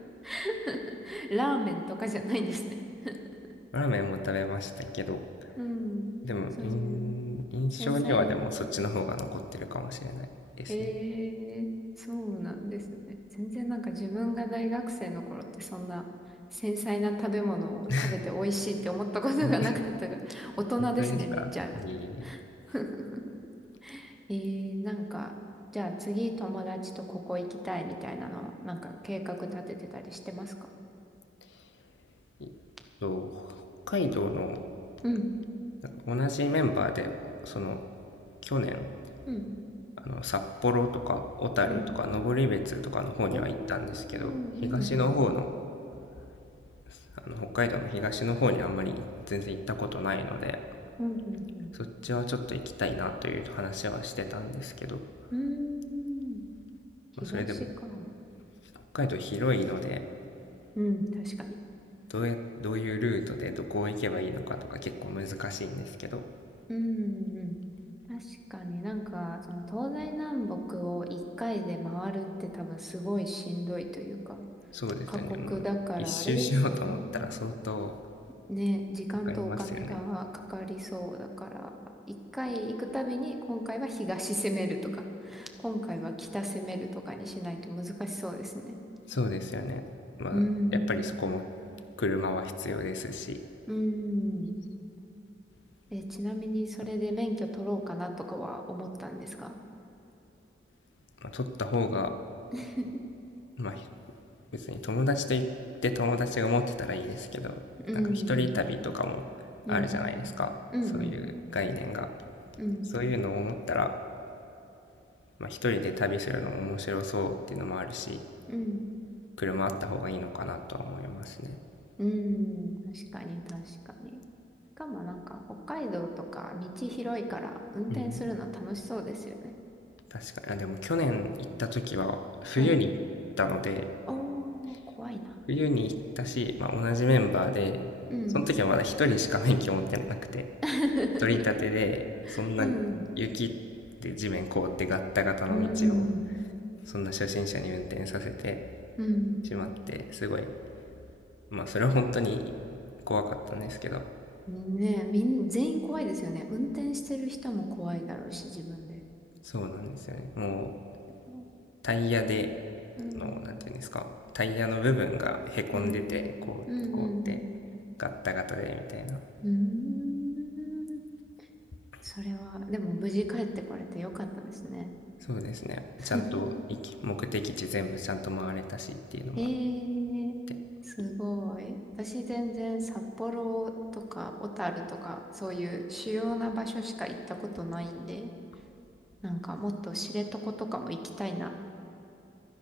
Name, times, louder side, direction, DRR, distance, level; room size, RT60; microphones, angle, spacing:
voice 1, 0.2-0.8 1.0-3.2 5.6-6.1 6.6-7.0 7.8-8.5 10.7-11.7 12.0-16.0 16.5-21.7 22.2-22.4 22.7-23.2 23.8-25.3 25.7-30.5 35.0-35.3 39.3-39.5 41.7-41.8 43.3-45.1 51.0-51.7 55.3-56.4 57.2-58.1 60.7-61.6 66.7-67.6 68.1-74.4 75.1-77.1 78.5-81.7 82.3-84.8 85.2-88.8 90.3-90.8 93.7-94.6 95.9-99.6 102.5-103.0 107.8-108.6 109.7-110.0 110.7-111.3 112.6-112.9 118.5-118.8 122.0-124.2 124.8-129.5 132.6-132.8 134.1-135.2 138.1-138.4 140.6-141.3 142.3-143.0 145.5-146.2 149.0-149.4 154.5-159.0 161.3-161.5 163.0-163.4 165.7-166.0 166.7-167.4 169.4-171.0 172.0-175.0 176.0-176.4 179.4-180.4 181.0-188.3 189.2-191.5, equal, ahead, 3 dB, 1.0 m, -33 dB
voice 2, 3.7-5.2 6.2-10.3 10.6-10.9 17.9-18.2 19.4-19.7 21.0-22.3 32.4-32.5 33.0-34.6 36.1-37.1 37.4-37.8 38.4-38.9 40.0-45.5 46.9-50.6 51.8-55.0 57.2-57.6 58.9-60.0 62.1-66.2 74.7-75.6 76.0-77.9 79.3-80.0 89.1-89.8 90.2-90.4 90.7-91.4 92.0-93.4 101.2-102.1 103.6-103.9 104.5-105.5 105.8-107.6 107.9-108.0 108.3-109.2 109.7-110.5 110.9-111.3 111.5-112.1 112.9-113.9 115.4-118.2 119.4-121.6 127.9-128.2 130.1-133.0 133.4-133.9 135.5-137.9 138.3-140.5 141.2-142.7 143.2-143.5 144.0-146.1 146.9-148.7 149.5-150.5 151.5-152.5 153.1-154.0 159.4-160.7 161.8-162.5 163.1-164.1 164.3-166.6 166.9-167.4 168.0-169.2 171.9-172.0 175.2-179.5, left 2 dB, 80° left, 10 dB, 0.8 m, -31 dB
23.0 x 10.5 x 4.7 m, 3.0 s
head